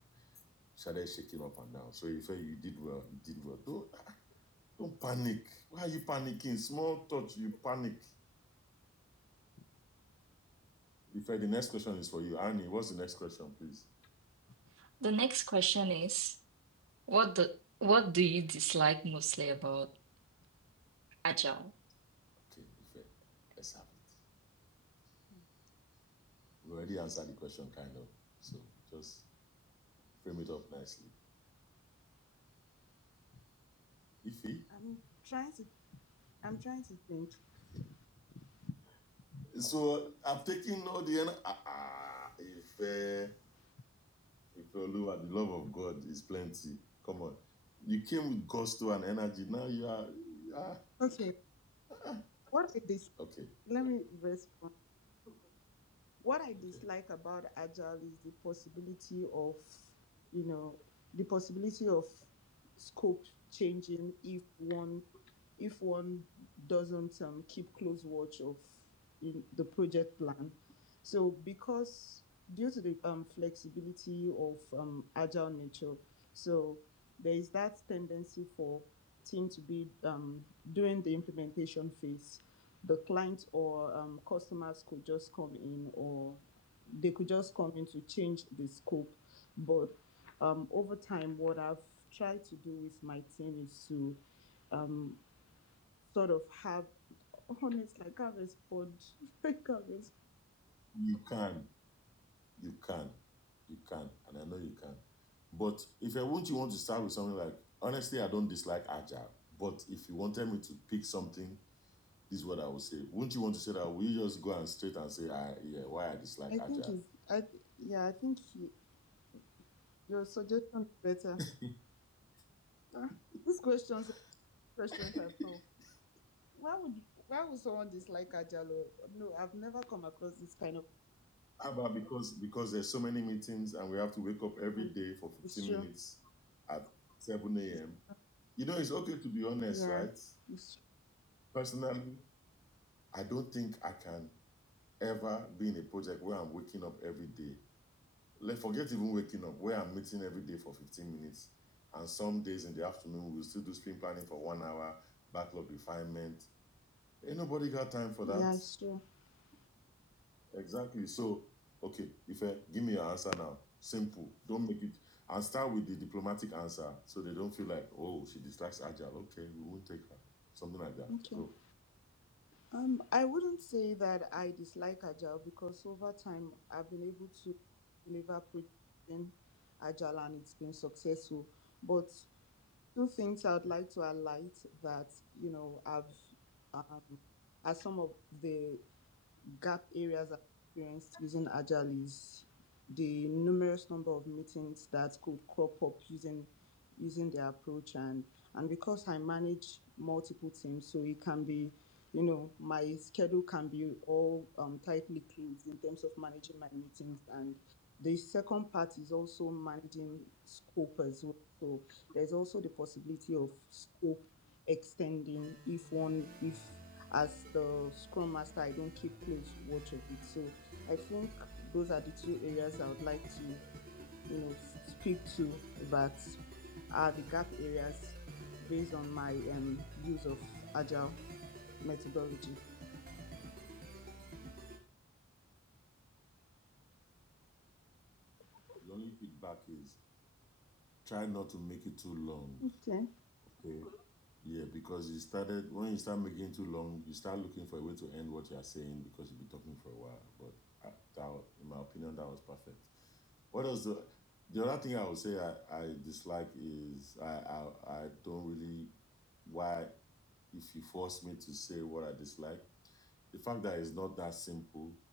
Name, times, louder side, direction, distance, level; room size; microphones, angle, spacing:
voice 1, 0.8-4.1 4.8-8.1 11.1-13.8 22.6-23.1 23.6-23.9 26.6-28.1 28.4-28.6 28.9-29.2 30.2-31.1 34.2-34.6 39.5-43.3 44.5-47.4 47.8-50.8 51.9-52.2 53.2-53.5 55.3-55.4 100.9-101.7 102.6-103.2 103.7-105.0 105.5-107.6 107.8-109.3 109.6-111.6 112.3-116.9 121.4-121.7 124.9-125.1 125.8-125.9 131.6-136.1 136.7-136.9 137.2-138.0 138.6-140.1 141.5-142.2 143.1-144.3 145.0-147.6 148.4-151.5 151.9-155.0 155.3-156.4 157.2-158.5 160.5-161.4 161.8-163.6 163.8-170.2 170.6-171.5 238.8-239.9 241.1-242.6 243.6-244.0 244.4-250.5 250.8-252.8 253.5-254.1 254.5-258.9 259.5-259.9 260.5-262.6 263.3-264.9, left 1 dB, 15° left, 1.4 m, -41 dB
voice 2, 15.0-16.3 17.1-17.5 17.8-19.9 21.2-21.7, right 5 dB, 80° right, 1.0 m, -31 dB
voice 3, 35.3-35.7 36.4-37.3 37.7-37.9 38.6-38.7 39.3-39.4 51.0-51.3 52.5-53.1 53.7-54.7 56.2-59.6 60.3-60.8 61.1-62.1 62.8-63.2 63.5-65.0 65.6-68.6 69.2-70.5 71.0-72.2 72.5-76.0 76.4-76.8 77.2-78.8 79.3-82.4 82.8-86.4 86.9-89.9 90.2-91.8 92.1-94.2 94.7-95.2 96.1-96.9 97.5-99.1 99.4-100.1 116.5-117.5 117.8-118.7 119.3-119.4 120.1-121.4 122.9-123.1 123.5-124.1 124.8-125.6 126.6-127.0 127.3-130.8 134.8-134.9 135.4-135.9 137.7-137.8 139.7-140.1 140.5-140.8 158.2-159.0 171.1-171.5 172.7-177.5 178.1-178.6 179.1-179.3 179.8-181.5 181.8-182.2 183.0-184.5 184.8-185.1 185.3-186.1 186.7-187.0 187.6-188.8 189.4-190.4 190.8-192.4 192.9-196.5 197.0-198.3 198.5-201.7 202.1-207.6 208.0-211.3 211.6-214.2 214.7-216.7 217.0-220.5 220.9-223.6 224.3-224.6 225.0-226.4 226.9-228.0 228.6-230.4 230.7-231.2 231.8-232.6 238.7-238.8 242.6-243.1, left 4 dB, 80° left, 0.6 m, -38 dB
sound 1, 215.3-234.8, right 1 dB, 45° right, 2.1 m, -51 dB
20.0 x 7.1 x 2.9 m
head